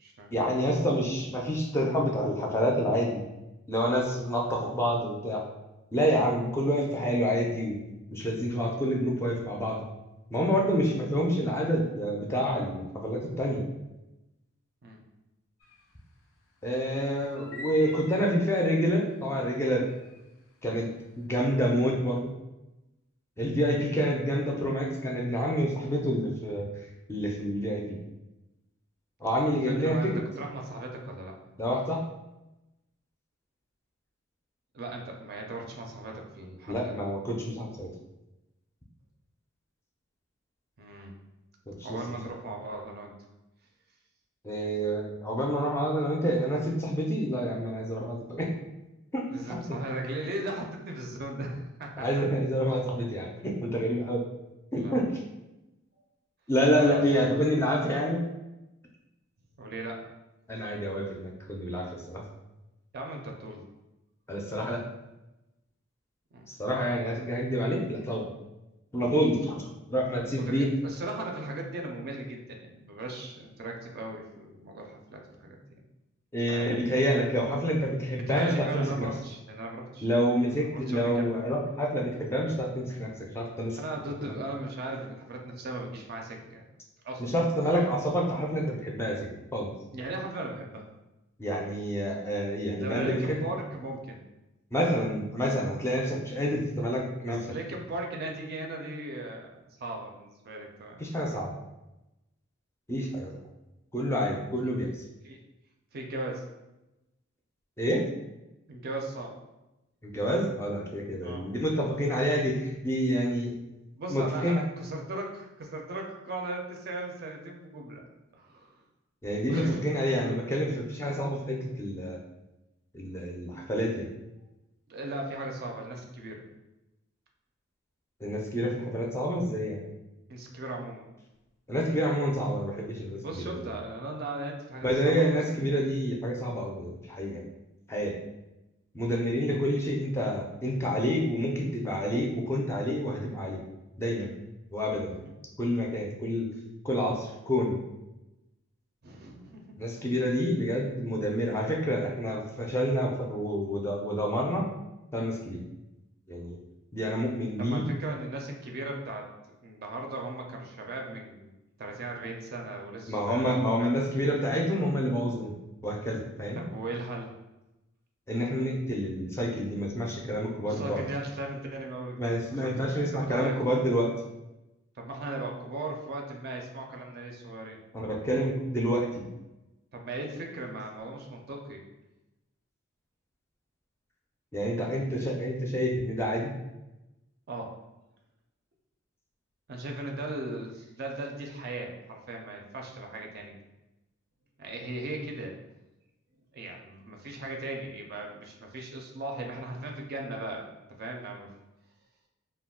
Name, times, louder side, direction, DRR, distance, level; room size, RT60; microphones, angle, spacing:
voice 1, 0.3-3.2 3.7-5.4 5.9-7.8 8.1-9.8 10.3-13.6 16.6-19.9 20.6-20.9 21.2-22.3 23.4-26.7 27.1-28.0 29.2-30.2 31.6-32.0 36.7-37.9 41.7-42.0 44.4-48.5 49.1-49.8 52.0-54.2 54.7-55.1 56.5-58.2 60.5-62.2 64.3-64.8 66.5-68.3 68.9-70.7 76.3-79.1 80.0-83.8 84.2-84.4 87.2-89.7 91.4-93.5 94.7-97.4 101.0-101.5 102.9-103.4 103.9-104.9 107.8-108.1 110.0-113.6 114.1-114.6 119.2-122.2 122.9-124.1 128.2-129.8 131.7-133.5 134.8-137.4 137.9-138.2 138.9-143.6 144.0-144.3 144.7-145.2 145.6-146.5 146.8-147.8 149.8-154.7 155.1-155.6 156.3-156.6 156.9-157.9 163.1-165.5 165.8-166.6 168.3-171.1 172.2-174.1 177.9-179.3 184.5-186.5, equal, 15° left, -1 dB, 0.4 m, -28 dB
sound 1, 15.6-15.8 17.4-18.4 19.9-20.2, left 2 dB, 80° left, 0.4 m, -43 dB
voice 2, 29.7-30.1 30.4-31.3 34.7-37.0 40.8-41.1 41.8-43.1 49.3-52.1 54.8-55.0 56.7-57.0 59.6-60.0 62.9-63.6 66.3-66.5 70.4-75.6 76.5-76.7 78.2-80.1 80.6-81.5 83.8-86.6 87.0-87.4 87.7-87.9 89.9-90.9 92.8-94.2 97.3-99.5 99.8-101.0 105.2-105.4 105.9-106.4 108.7-109.3 111.2-111.5 113.9-118.0 118.3-118.7 119.4-119.8 121.1-121.2 124.9-126.4 130.3-131.1 133.2-135.2 145.2-145.3 149.0-149.8 157.6-159.2 159.6-161.5 161.8-163.9 166.6-167.3 170.7-172.7 173.1-173.6 175.0-177.8 179.9-181.8 187.5-187.7 189.7-193.5 194.6-195.5 196.5-201.5, right 2 dB, 50° right, 1 dB, 0.4 m, -37 dB
2.3 x 2.1 x 3.5 m, 0.95 s
head